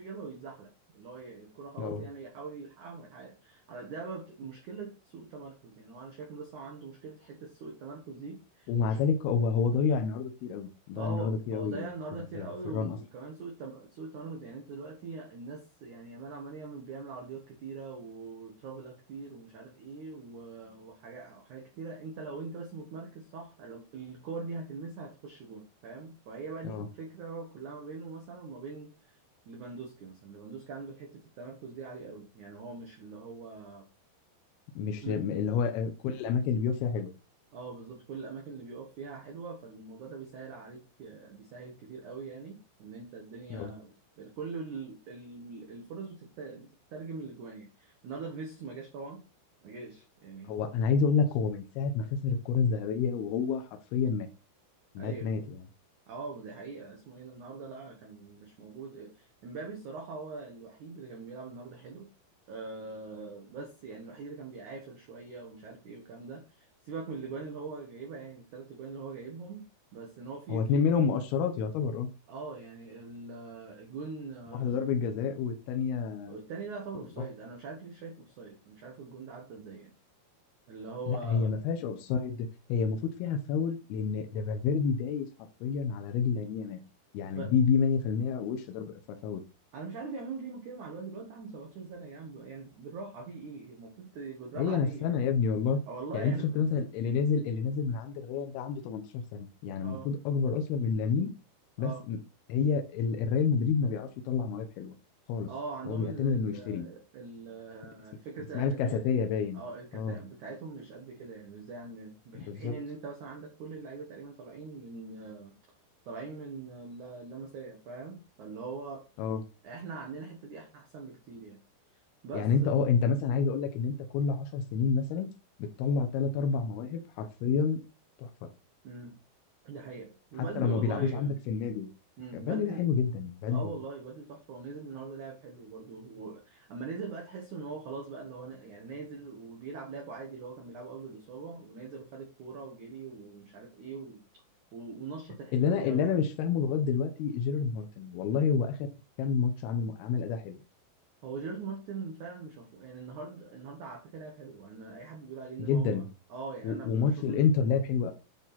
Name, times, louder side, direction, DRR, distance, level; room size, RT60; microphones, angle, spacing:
voice 1, 0.0-9.0 10.9-29.2 29.4-33.8 35.0-35.2 37.5-43.9 44.2-49.2 49.6-50.6 55.0-55.3 56.1-62.1 62.5-69.6 69.9-70.8 72.3-74.8 76.3-79.9 80.7-81.5 87.3-87.5 89.7-95.1 95.9-96.7 99.8-100.1 101.8-102.0 105.5-109.0 109.5-115.6 116.0-119.0 119.6-121.6 122.2-122.7 128.8-129.2 129.6-131.4 132.2-132.8 133.5-144.2 144.7-146.1 151.2-156.0 156.3-157.4, right 4 dB, 85° right, 1 dB, 1.7 m, -42 dB
voice 2, 8.7-13.0 26.6-26.9 34.8-37.1 43.5-43.7 50.5-54.3 55.0-55.6 70.5-72.1 74.5-76.4 77.2-77.3 81.1-85.3 85.6-86.8 87.1-89.4 94.6-95.8 96.1-101.3 101.8-102.2 102.5-105.0 105.3-105.5 105.9-106.9 108.5-109.6 109.9-110.2 112.3-112.8 119.2-119.4 122.3-125.3 125.6-127.8 128.2-128.5 130.4-131.9 132.3-133.8 145.5-148.9 149.2-150.6 155.6-156.1 156.6-158.1, left 6 dB, 80° left, 6 dB, 2.3 m, -29 dB
9.1 x 4.0 x 4.2 m, 0.32 s
omnidirectional pair, 5.4 m